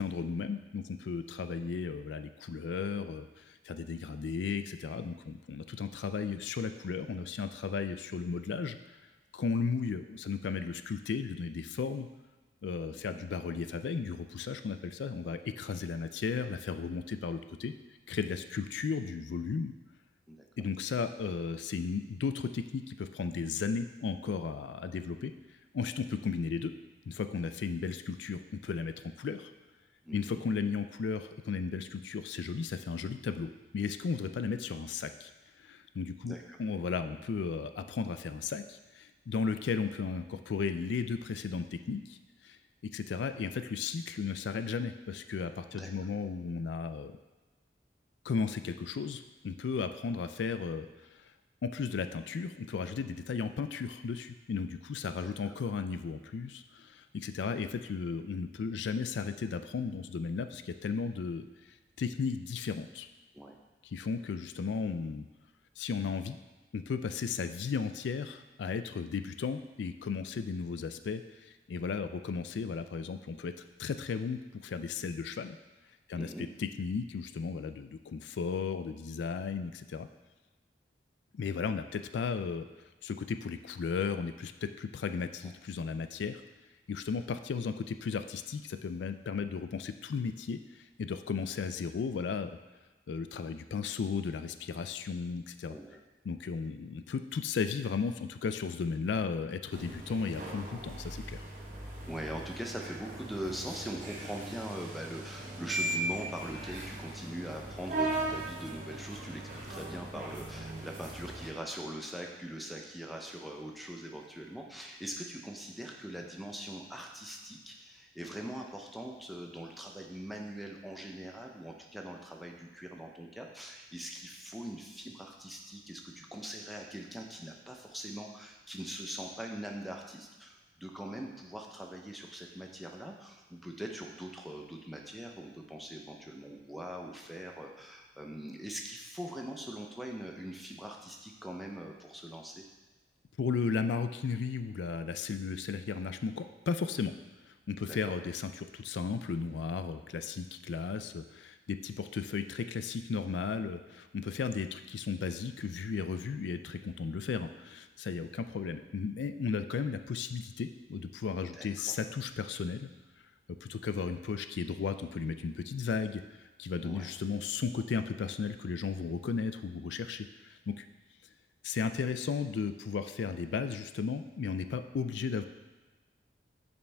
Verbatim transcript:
peindre nous-mêmes. Donc on peut travailler euh, voilà, les couleurs, euh, faire des dégradés, et cetera. Donc on, on a tout un travail sur la couleur, on a aussi un travail sur le modelage. Quand on le mouille, ça nous permet de le sculpter, de lui donner des formes, euh, faire du bas-relief avec, du repoussage qu'on appelle ça. On va écraser la matière, la faire remonter par l'autre côté, créer de la sculpture, du volume. Et donc ça, euh, c'est une, d'autres techniques qui peuvent prendre des années encore à, à développer. Ensuite, on peut combiner les deux. Une fois qu'on a fait une belle sculpture, on peut la mettre en couleur. Et une fois qu'on l'a mis en couleur et qu'on a une belle sculpture, c'est joli, ça fait un joli tableau. Mais est-ce qu'on ne voudrait pas la mettre sur un sac? Donc du coup, on, voilà, on peut euh, apprendre à faire un sac dans lequel on peut incorporer les deux précédentes techniques, et cetera. Et en fait, le cycle ne s'arrête jamais, parce qu'à partir du moment où on a euh, commencé quelque chose, on peut apprendre à faire, euh, en plus de la teinture, on peut rajouter des détails en peinture dessus. Et donc du coup, ça rajoute encore un niveau en plus, et cetera. Et en fait, le, on ne peut jamais s'arrêter d'apprendre dans ce domaine-là, parce qu'il y a tellement de techniques différentes ouais. qui font que justement, on, si on a envie, on peut passer sa vie entière à être débutant et commencer des nouveaux aspects. Et voilà, recommencer, voilà, par exemple, on peut être très très bon pour faire des selles de cheval, et un mmh. aspect technique, justement, voilà, de, de confort, de design, et cetera. Mais voilà, on n'a peut-être pas euh, ce côté pour les couleurs, on est plus, peut-être plus pragmatique, plus dans la matière. Et justement, partir dans un côté plus artistique, ça peut permettre de repenser tout le métier et de recommencer à zéro, voilà, euh, le travail du pinceau, de la respiration, et cetera. Donc on, on peut toute sa vie vraiment, en tout cas sur ce domaine-là, euh, être débutant et apprendre tout le temps, ça c'est clair. Ouais, en tout cas ça fait beaucoup de sens et on comprend bien euh, bah, le, le cheminement par lequel tu continues à apprendre toute ta vie de nouvelles choses. Tu l'expliques très bien par le, la peinture qui ira sur le sac, puis le sac qui ira sur euh, autre chose éventuellement. Est-ce que tu considères que la dimension artistique est vraiment importante dans le travail manuel en général, ou en tout cas dans le travail du cuir dans ton cas? Est-ce qu'il faut une fibre artistique? Est-ce que tu conseillerais à quelqu'un qui n'a pas forcément, qui ne se sent pas une âme d'artiste, de quand même pouvoir travailler sur cette matière-là, ou peut-être sur d'autres, d'autres matières? On peut penser éventuellement au bois, au fer. Est-ce qu'il faut vraiment, selon toi, une, une fibre artistique quand même pour se lancer? Pour le, la maroquinerie ou la, la sellerie harnache manquant, pas forcément. On peut D'accord. faire des ceintures toutes simples, noires, classiques, classe, des petits portefeuilles très classiques, normales. On peut faire des trucs qui sont basiques, vus et revus, et être très content de le faire. Ça, il n'y a aucun problème. Mais on a quand même la possibilité de pouvoir ajouter D'accord. sa touche personnelle. Plutôt qu'avoir une poche qui est droite, on peut lui mettre une petite vague, qui va donner ouais. justement son côté un peu personnel que les gens vont reconnaître ou rechercher. Donc, c'est intéressant de pouvoir faire les bases, justement, mais on n'est pas obligé d'avoir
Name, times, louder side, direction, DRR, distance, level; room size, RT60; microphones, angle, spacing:
voice 1, 0.0-8.8 9.3-12.1 12.6-17.7 18.1-19.7 20.6-25.3 25.7-26.7 27.1-29.5 30.1-35.3 35.6-42.2 42.4-47.2 48.2-51.3 51.6-61.5 62.0-63.1 63.9-65.3 65.8-66.4 66.7-75.6 76.1-80.1 81.3-82.7 83.0-86.4 86.9-92.6 93.1-95.8 96.3-101.5 143.4-147.1 147.5-162.9 163.6-166.2 166.6-170.9 171.6-175.4, left 5 dB, 85° left, 10 dB, 0.3 m, -35 dB
voice 2, 12.9-13.2 20.3-20.5 30.0-30.4 36.2-36.6 45.7-45.9 55.2-55.6 63.3-63.6 76.1-76.5 95.7-96.0 102.0-109.4 109.7-142.6 147.8-148.0 161.5-161.9 166.8-167.1, equal, ahead, 0 dB, 0.6 m, -42 dB
sound 1, 99.7-111.5, right 2 dB, 45° right, 1.0 m, -38 dB
6.9 x 5.5 x 3.4 m, 1.2 s
head